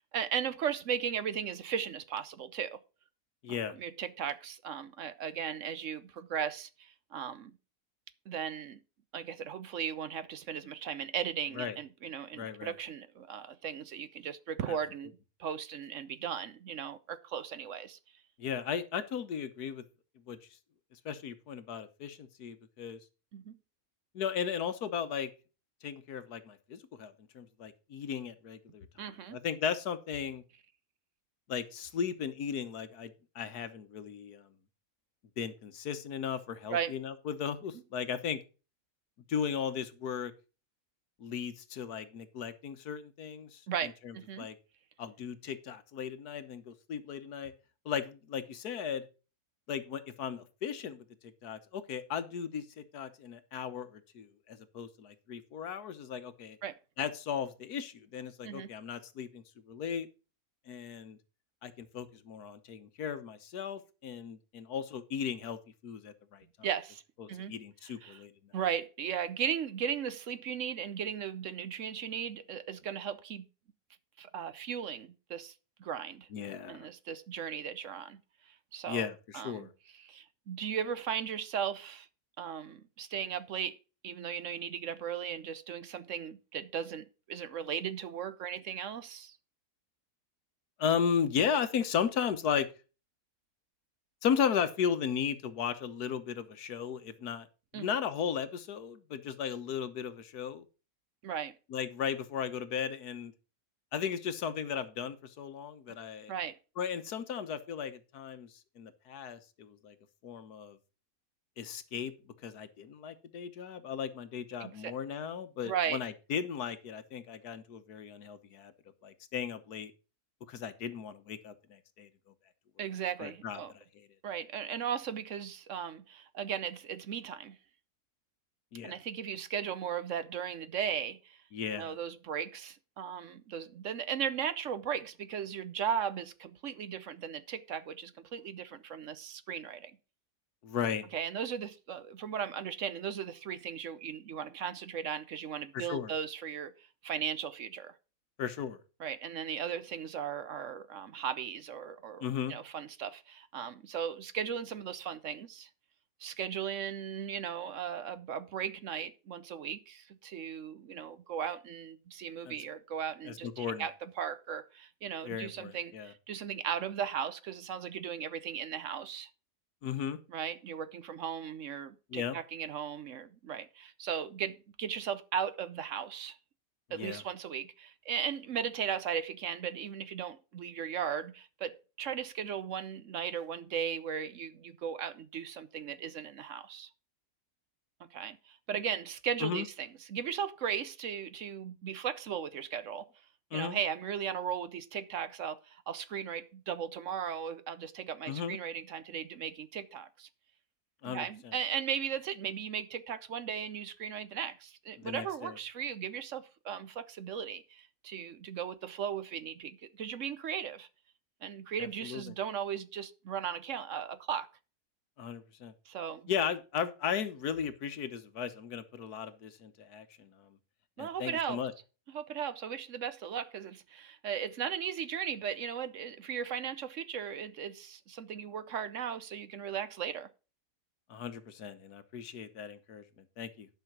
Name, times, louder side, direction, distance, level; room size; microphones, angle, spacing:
voice 1, 0.1-2.8 3.7-7.6 8.3-8.8 9.1-18.0 23.3-23.5 29.0-29.4 36.7-36.9 43.7-44.5 56.6-56.8 58.4-58.7 66.6-67.0 67.3-67.5 67.8-68.2 68.5-73.5 74.2-75.5 75.8-76.3 76.7-78.2 78.5-79.1 79.3-79.7 80.0-82.1 82.4-83.8 84.0-89.4 97.7-97.9 101.2-101.5 106.3-106.6 114.6-114.9 115.6-116.0 122.8-123.7 124.2-127.6 128.8-131.4 131.8-139.9 141.1-147.9 149.0-155.7 156.2-169.3 170.3-176.4 176.9-186.9 188.0-193.1 193.5-200.3 201.0-210.9 211.4-214.5 215.9-216.3 221.0-221.6 222.1-230.3, right 8 dB, 60° right, 1.0 m, -37 dB
voice 2, 3.4-3.7 11.6-11.8 12.3-12.7 14.7-14.8 18.4-19.8 20.3-20.4 20.9-23.0 24.1-25.3 25.8-30.4 31.5-34.5 35.4-38.4 39.3-40.3 41.2-44.6 45.0-47.5 47.8-49.1 49.7-52.6 52.9-56.6 57.0-60.1 60.7-61.2 61.6-66.4 67.2-68.3 76.3-76.9 78.9-79.7 90.8-92.7 94.2-97.5 97.7-100.6 101.7-103.3 103.9-106.3 106.8-109.9 110.2-110.8 111.6-112.1 112.4-118.7 119.0-119.9 120.5-122.1 123.2-124.1 128.7-128.9 131.5-132.0 140.6-141.1 145.7-146.1 148.4-148.8 152.2-152.6 162.4-162.5 163.3-163.9 165.2-166.1 169.8-170.2 172.1-172.4 176.9-177.2 189.4-189.7 193.5-193.8 198.3-198.6 201.0-201.5 205.0-205.6 211.8-212.3 215.2-215.7 216.3-220.6 221.0-221.7 231.1-233.7, left 7 dB, 90° left, 1.6 m, -36 dB
10.5 x 5.8 x 5.9 m
omnidirectional pair, 1.6 m